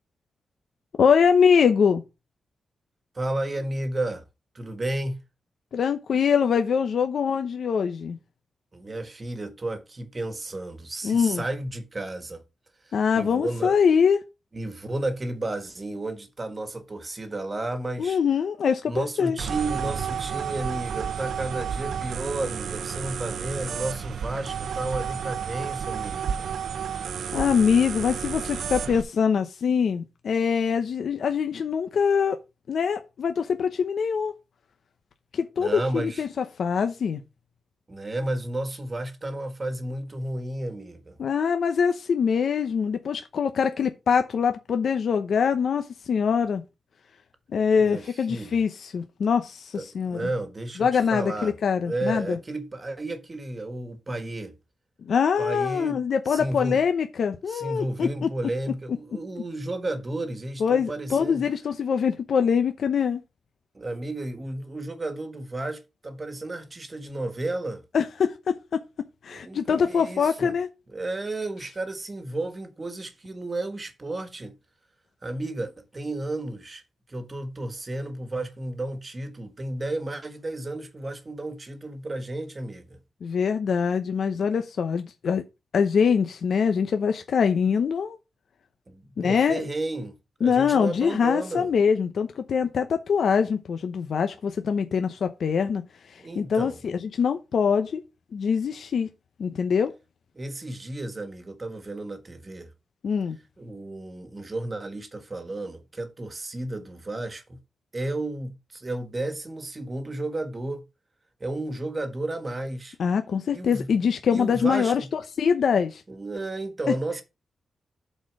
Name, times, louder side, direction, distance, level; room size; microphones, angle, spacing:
voice 1, 1.0-2.0 5.7-8.2 11.0-11.4 12.9-14.2 18.0-19.4 26.9-27.1 27.3-32.4 32.7-34.3 35.3-37.2 41.2-46.6 47.5-50.2 50.8-52.4 55.0-58.3 60.6-63.2 67.9-68.8 69.2-70.7 83.2-85.4 85.7-88.2 89.2-89.6 90.4-98.0 98.3-99.1 99.4-99.9 103.0-103.4 113.0-116.0 116.9-117.0, left 6 dB, 65° left, 0.8 m, -23 dB
voice 2, 3.1-4.2 4.5-5.2 8.7-12.4 12.8-13.8 14.5-18.2 18.9-26.5 35.6-36.2 37.9-41.2 47.8-48.6 49.8-51.5 51.8-54.5 55.4-56.0 56.3-56.8 57.5-61.4 63.7-67.8 69.3-70.6 70.9-74.6 75.2-76.8 77.1-83.0 88.9-91.7 96.2-96.8 100.3-102.7 103.6-107.6 107.9-110.8 111.4-113.0 113.5-113.9 114.3-115.1 116.1-117.2, right 2 dB, 25° right, 1.6 m, -32 dB
sound 1, 19.4-29.0, right 7 dB, 75° right, 0.7 m, -31 dB
8.0 x 4.4 x 6.3 m
wide cardioid pair, 140°, 0 cm